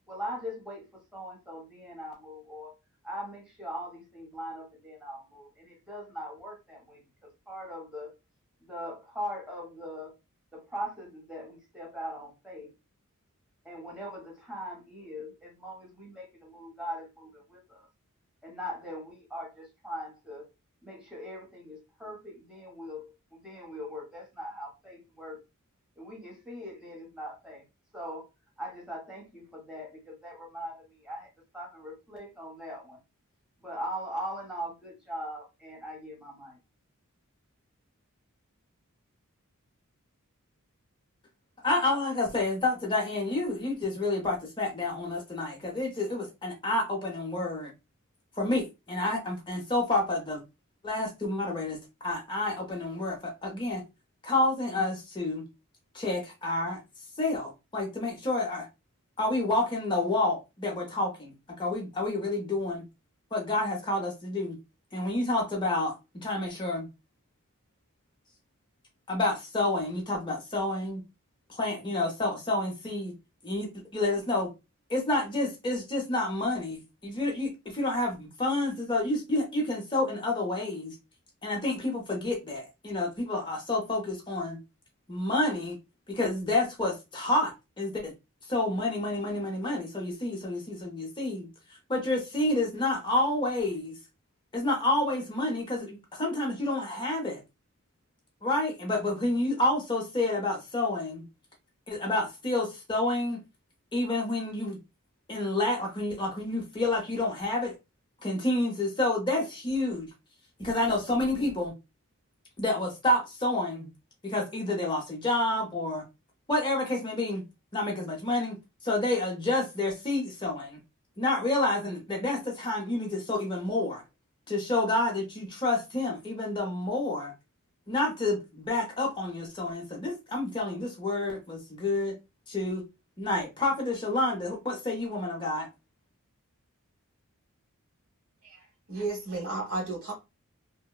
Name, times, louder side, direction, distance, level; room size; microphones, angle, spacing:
voice 1, 0.1-0.9 1.1-2.7 3.0-8.1 8.6-10.1 10.5-12.7 13.6-17.9 18.4-20.5 20.8-25.4 26.0-27.6 27.9-28.3 28.6-33.0 33.6-36.6, equal, 5° right, 0.9 m, -40 dB
voice 2, 41.6-47.7 48.4-50.4 50.8-51.8 52.0-53.2 53.4-53.8 54.2-55.4 55.9-56.8 57.2-58.7 59.2-62.8 63.3-64.6 64.9-66.9 69.1-71.0 71.6-73.1 73.4-74.5 74.9-80.9 81.4-84.6 85.1-85.8 86.1-88.1 88.5-91.5 91.9-94.0 94.5-97.4 98.4-101.2 101.9-103.4 103.9-104.8 105.3-107.7 108.2-110.1 110.6-111.7 112.6-113.9 114.2-116.0 116.5-117.4 117.7-118.5 118.8-120.8 121.2-124.0 124.5-127.3 127.9-132.1 132.5-132.8 133.2-135.7, left 2 dB, 20° left, 0.7 m, -29 dB
voice 3, 138.9-140.1, right 3 dB, 65° right, 1.2 m, -32 dB
2.8 x 2.1 x 2.2 m
head